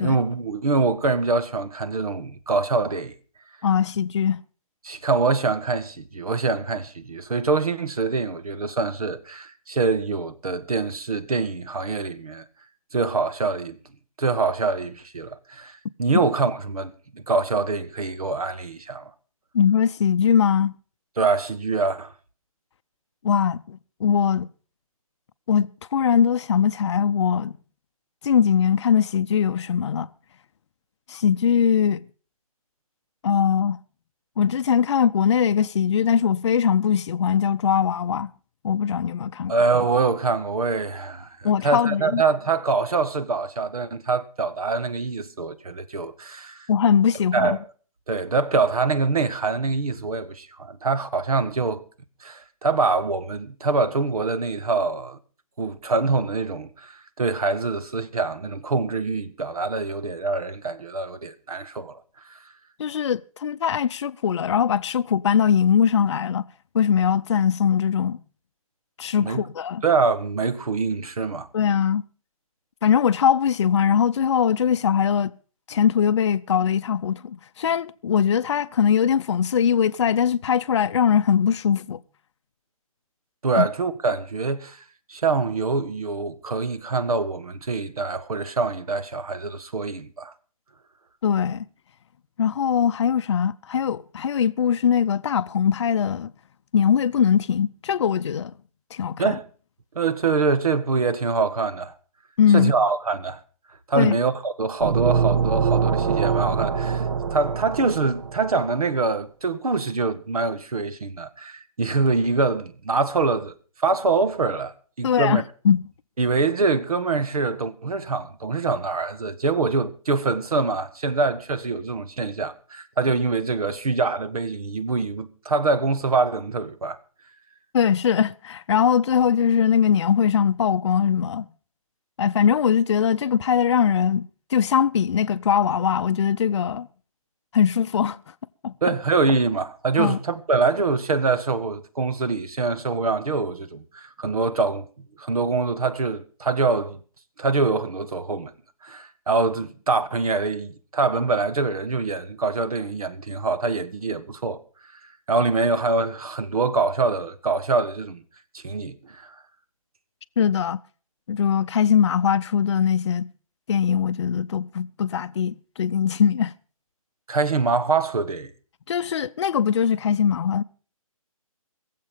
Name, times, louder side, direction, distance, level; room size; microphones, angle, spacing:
voice 1, 0.0-3.1 4.8-12.4 12.9-13.8 14.2-19.1 21.2-22.1 39.5-46.7 47.3-47.6 48.1-51.8 52.2-55.2 55.6-62.4 69.2-69.4 69.8-71.5 83.4-84.8 85.1-90.3 99.2-99.5 99.9-101.9 102.5-103.4 103.9-115.4 116.2-127.0 138.8-144.9 145.2-147.0 147.4-148.5 148.8-154.6 154.9-158.2 158.5-159.3 167.3-168.5, right 4 dB, 75° right, 1.5 m, -24 dB
voice 2, 3.6-4.4 19.5-20.7 23.2-24.5 25.5-27.6 28.2-30.1 31.1-32.0 33.2-33.8 34.4-38.3 38.6-39.5 41.4-42.2 46.7-47.6 62.8-66.5 66.7-68.2 69.0-69.8 71.5-72.0 72.8-75.3 75.7-82.0 83.6-83.7 91.2-91.7 92.4-96.3 96.7-98.5 98.9-99.4 102.4-102.7 103.9-104.2 115.0-115.8 127.7-131.5 132.2-136.9 137.5-138.2 138.6-138.9 140.0-140.2 160.4-160.8 161.3-163.3 163.7-166.5 168.9-170.6, left 8 dB, 50° left, 0.6 m, -21 dB
sound 1, 104.8-108.5, right 6 dB, 60° right, 0.9 m, -23 dB
21.5 x 7.6 x 5.5 m
hypercardioid pair, 150°, 19 cm